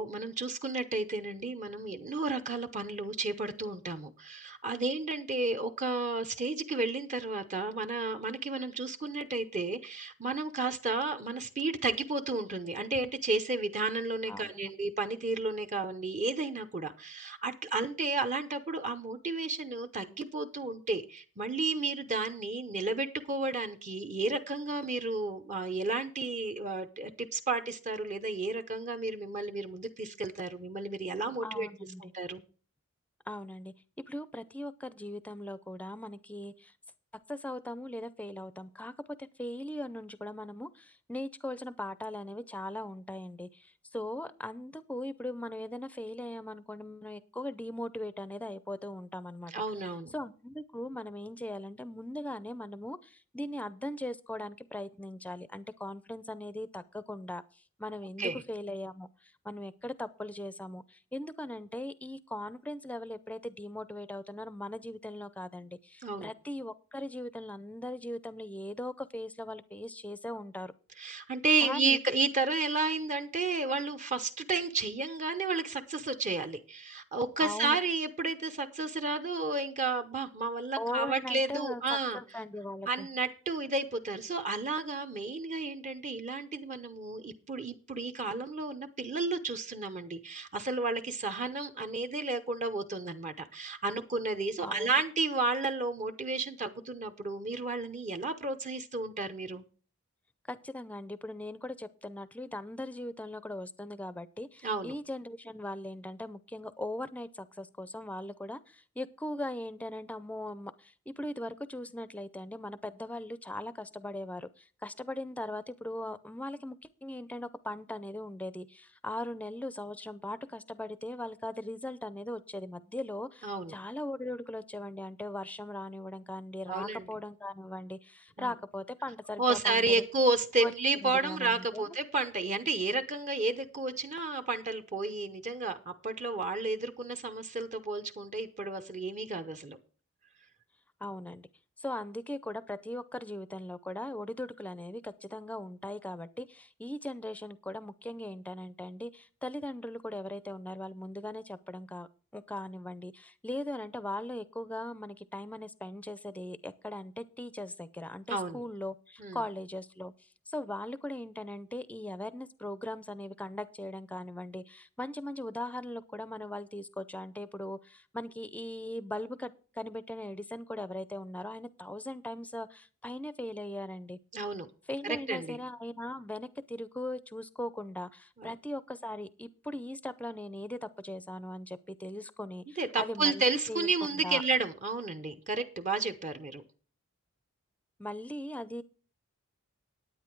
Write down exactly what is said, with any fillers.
మనం చూసుకున్నట్టయితేనండి, మనం ఎన్నో రకాల పనులు చేపడుతూ ఉంటాము. అదేంటంటే, ఒక స్టేజ్‌కి వెళ్ళిన తర్వాత మన మనకి మనం చూసుకున్నట్టయితే, మనం కాస్త మన స్పీడ్ తగ్గిపోతూ ఉంటుంది. అంటే, అంటే చేసే విధానంలోనే అవును. కానియండి, పనితీరులోనే కావండి, ఏదైనా కూడా. అట్లా అంటే అలాంటప్పుడు ఆ మోటివేషన్ తగ్గిపోతూ ఉంటే, మళ్ళీ మీరు దాన్ని నిలబెట్టుకోవడానికి ఏ రకంగా మీరు ఆహ్, ఎలాంటి ఆహ్, టి టిప్స్ పాటిస్తారు? లేదా ఏ రకంగా మీరు మిమ్మల్ని మీరు ముందుకు తీసుకెళ్తారు? మిమ్మల్ని మీరు ఎలా మోటివేట్ అవునండి. చేసుకుంటారు? అవునండి. ఇప్పుడు ప్రతి ఒక్కరి జీవితంలో కూడా మనకి సక్సెస్ అవుతాము లేదా ఫెయిల్ అవుతాం. కాకపోతే ఫెయిల్యూర్ నుంచి కూడా మనము నేర్చుకోవాల్సిన పాఠాలనేవి చాలా ఉంటాయండి. సో, అందుకు ఇప్పుడు మనం ఏదైనా ఫెయిల్ అయ్యామనుకోండి, మనం ఎక్కువగా డీమోటివేట్ అనేది అయిపోతూ ఉంటామనమాట. అవునవును. సో, అందుకు మనం ఏం చేయాలంటే ముందుగానే మనము దీన్ని అర్థం చేసుకోవడానికి ప్రయత్నించాలి. అంటే కాన్ఫిడెన్స్ అనేది తగ్గకుండా మనం ఓకే. ఎందుకు ఫెయిల్ అయ్యాము? మనం ఎక్కడ తప్పులు చేశాము? ఎందుకనంటే ఈ కాన్ఫిడెన్స్ లెవెల్ ఎప్పుడైతే డీమోటివేట్ అవుతున్నారో మన జీవితంలో కాదండి. అవును. ప్రతి ఒక్కరి జీవితంలో, అందరి జీవితంలో ఏదో ఒక ఫేజ్‌లో వాళ్ళు ఫేస్ చేసే ఉంటారు. అంటే ఈ కానీ క ఈ తరం ఎలా అయిందంటే, వాళ్ళు ఫస్ట్ టైమ్ చెయ్యంగానే వాళ్ళకి సక్సెస్ ఒచ్చేయాలి. అవును. ఒక్కసారి ఎప్పుడైతే సక్సెస్ రాదో ఇంకా అబ్బా! మా వల్ల ఓవర్ నైట్ కావట్లేదు ఆ! సక్సెస్ అండి వాళ్ళకి. అన్నట్టు ఇదైపోతారు. సో, అలాగా మెయిన్‌గా ఏంటంటే, ఇలాంటిది మనము ఇప్పుడు ఇప్పుడు ఈ కాలంలో ఉన్న పిల్లల్లో చూస్తున్నామండి. అసలు వాళ్ళకి సహనం అనేదే లేకుండా పోతుందనమాట. అనుకున్నది సో, అవును. అలాంటి వాళ్ళలో మోటివేషన్ తగ్గుతున్నప్పుడు మీరు వాళ్ళని ఎలా ప్రోత్సహిస్తూ ఉంటారు మీరు? ఖచ్చితంగా అండి. ఇప్పుడు నేను కూడా చెప్తున్నట్లు ఇది అందరి జీవితంలో కూడా వస్తుంది కాబట్టి, ఈ అవును. జనరేషన్ వాళ్ళేంటంటే ముఖ్యంగా ఓవర్ నైట్ సక్సెస్ కోసం వాళ్ళు కూడా ఎక్కువగా ఏంటి అనంటే అమ్మో! అమ్మ ఇప్పుడు ఇదివరకు చూసినట్లయితే అండి మన పెద్దవాళ్ళు చాలా కష్టపడేవారు. కష్టపడిన తర్వాత ఇప్పుడు వాళ్ళకి ముఖ్యంగా ఏంటంటే ఒక పంట అనేది ఉండేది. ఆరు నెలలు, సంవత్సరం పాటు కష్టపడితే వాళ్ళకి అది రిజల్ట్ అనేది వచ్చేది. మధ్యలో అవును. చాలా ఒడిదుడుకులొచ్చేవండి. అంటే వర్షం రానివ్వడం కానివ్వండి, అవునండి. రాకపోవడం కానివ్వండి, అవును. రాకపోతే పంట సరిగ్గా ఓసారి పండదు. ఎక్కువొస్తే వచ్చింది మునిగిపోవడం, అనంటే రాకపోతే పంట. అంటే ఏ రకంగా ఏదెక్కువొచ్చినా పంటలు పోయి నిజంగా అప్పట్లో వాళ్ళు ఎదుర్కొన్న సమస్యలతో పోల్చుకుంటే ఇప్పుడివసలు ఏమీ కాదసలు. అవునండి. సో, అందుకే కూడా ప్రతి ఒక్కరి జీవితంలో కూడా ఒడిదుడుకులనేవి ఖచ్చితంగా ఉంటాయి కాబట్టి, ఈ జనరేషన్‌కి కూడా ముఖ్యంగా ఏంటనంటే అండి, తల్లిదండ్రులు కూడా ఎవరైతే ఉన్నారో వాళ్ళు ముందుగానే చెప్పడం కా కానివ్వండి, లేదు అనంటే వాళ్ళు ఎక్కువగా మనకి టైం అనేది స్పెండ్ చేసేది ఎక్కడ అంటే టీచర్స్ దగ్గర. అంటే అవును. స్కూల్లో, హ్మ్. కాలేజెస్‌లో. సో, వాళ్ళు కూడా ఏంటనంటే ఈ అవేర్‌నెస్ ప్రోగ్రామ్స్ అనేవి కండక్ట్ చేయడం కానివ్వండి, మంచి మంచి ఉదాహరణలకు కూడా మనం వాళ్ళు తీసుకోవచ్చు. అంటే ఇప్పుడు మనకి ఈ బల్బ్ కట్ కనిపెట్టిన ఎడిసన్ కూడా ఎవరైతే ఉన్నారో ఆయన వెయ్యి టైమ్స్ పైనే ఫెయిల్ అయ్యారండి. అవును. ఫెయిల్ కరెక్ట్ అయినా అండి. సరే ఆయన వెనక్కి తిరుగు చూసుకోకుండా అవును. ప్రతి ఒక్కసారి ఇప్పుడు ఈ స్టెప్‌లో నేనేది తప్పు చేశాను అని చెప్పి తెలుసుకొని అంతే అది తప్పులు మళ్ళీ తెలుసుకొని చేయకుండా ముందుకెళ్ళడం. అవునండి. కరెక్ట్. బా చెప్పారు మీరు. మళ్ళీ అది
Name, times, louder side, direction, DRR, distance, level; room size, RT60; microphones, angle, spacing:
voice 1, 0.0-31.7 32.0-32.4 49.5-50.1 58.2-58.4 66.0-66.3 71.0-82.2 82.9-99.6 104.6-105.0 123.4-123.8 126.7-127.1 128.4-128.5 129.4-139.8 158.3-158.6 159.2-159.4 174.3-174.7 175.0-175.6 178.4-178.5 182.8-186.6, right 3 dB, 35° right, 8 dB, 0.8 m, -32 dB
voice 2, 14.3-14.7 31.4-32.1 33.3-33.7 34.1-36.7 37.3-38.9 39.2-49.5 50.1-57.4 57.8-59.1 59.4-70.7 71.6-72.0 77.4-77.8 80.8-83.1 94.6-94.9 100.5-130.0 130.6-130.7 131.0-131.8 141.0-141.5 141.8-160.1 160.5-174.2 174.9-183.4 183.7-184.4 188.0-188.8, left 1 dB, 5° left, 15 dB, 0.5 m, -40 dB
10.5 x 9.2 x 4.6 m, 0.38 s
head